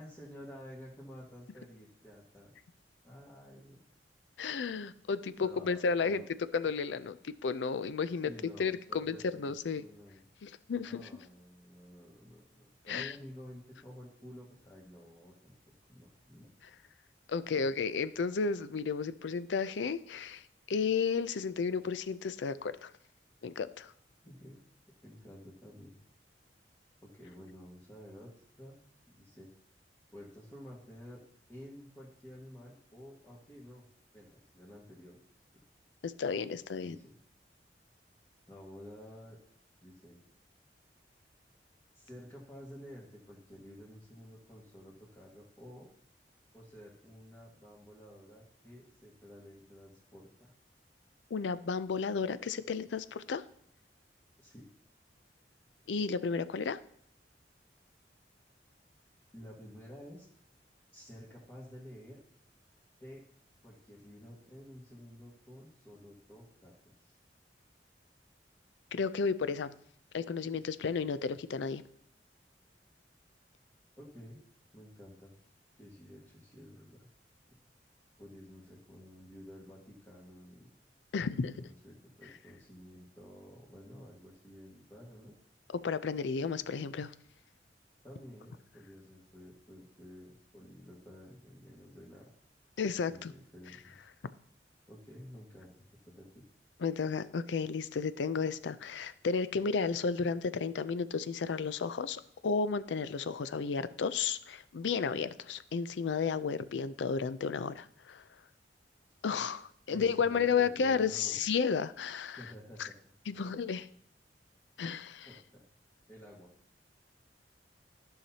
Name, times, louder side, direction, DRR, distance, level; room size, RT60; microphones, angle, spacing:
voice 1, 0.0-2.5 3.0-3.8 5.4-6.4 8.2-10.3 10.7-15.6 15.9-16.5 17.5-17.7 24.2-24.6 25.0-26.0 27.0-28.8 29.1-29.5 30.1-31.2 31.5-33.8 34.1-35.2 36.8-37.1 38.5-39.4 39.8-40.2 41.9-45.9 46.5-50.5 54.4-54.7 59.3-60.3 60.9-62.2 63.0-63.2 63.6-66.7 67.0-67.1 74.0-74.4 74.7-75.3 75.8-77.1 78.2-80.7 81.6-85.3 88.0-92.3 93.1-94.0 94.9-96.5 109.9-111.4 112.4-112.9 115.2-115.6 116.1-116.5, equal, 15° left, -6 dB, 1.7 m, -51 dB
voice 2, 4.4-6.2 6.5-8.3 8.6-9.8 10.4-11.1 12.9-13.1 17.3-22.9 23.4-23.9 36.0-37.0 51.3-53.4 55.9-56.8 68.9-69.7 70.1-71.8 81.1-81.7 85.8-87.1 92.8-93.3 96.8-108.2 109.2-112.4 112.8-112.9 113.3-113.9 114.8-115.3, left 5 dB, 85° left, 14 dB, 0.4 m, -33 dB
14.0 x 5.7 x 2.8 m, 0.67 s
head